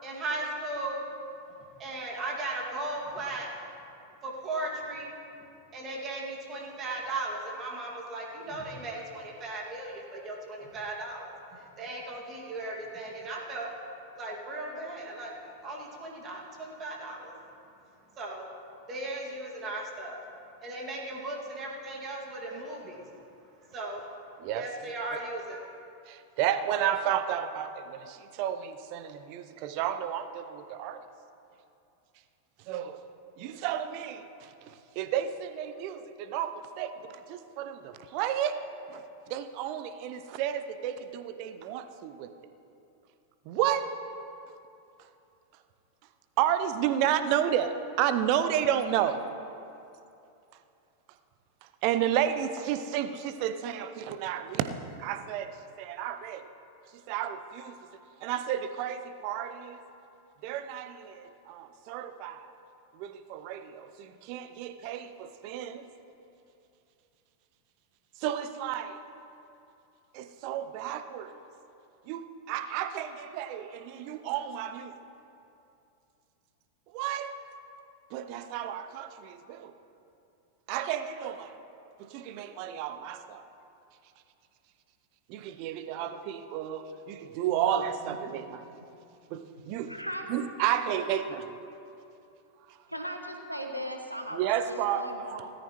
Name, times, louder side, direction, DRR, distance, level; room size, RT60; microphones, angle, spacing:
voice 1, 0.0-1.0 1.8-3.5 4.2-5.1 5.7-11.3 11.8-13.7 14.2-17.3 18.2-18.4 18.9-20.2 20.6-23.0 23.7-24.1 24.5-25.6, right 2 dB, 30° right, -2 dB, 2.1 m, -37 dB
voice 2, 26.1-31.0 32.6-33.0 33.4-38.6 38.9-42.3 43.4-43.9 46.4-49.2 51.6-54.7 55.0-55.5 55.8-56.5 56.9-57.8 58.2-59.8 60.4-62.5 62.9-65.8 68.2-69.0 70.1-71.3 72.1-74.9 76.9-77.4 78.1-79.7 80.7-81.6 82.0-83.4 85.3-88.7 89.3-90.0 90.3-91.5 92.7-92.8 94.3-95.5, right 10 dB, 45° right, 10 dB, 0.7 m, -32 dB
voice 3, 89.9-90.3 92.9-94.4 94.9-95.4, equal, 90° right, 4 dB, 1.2 m, -37 dB
17.0 x 14.0 x 3.1 m, 2.7 s
figure-of-eight pair, 90°, 0 cm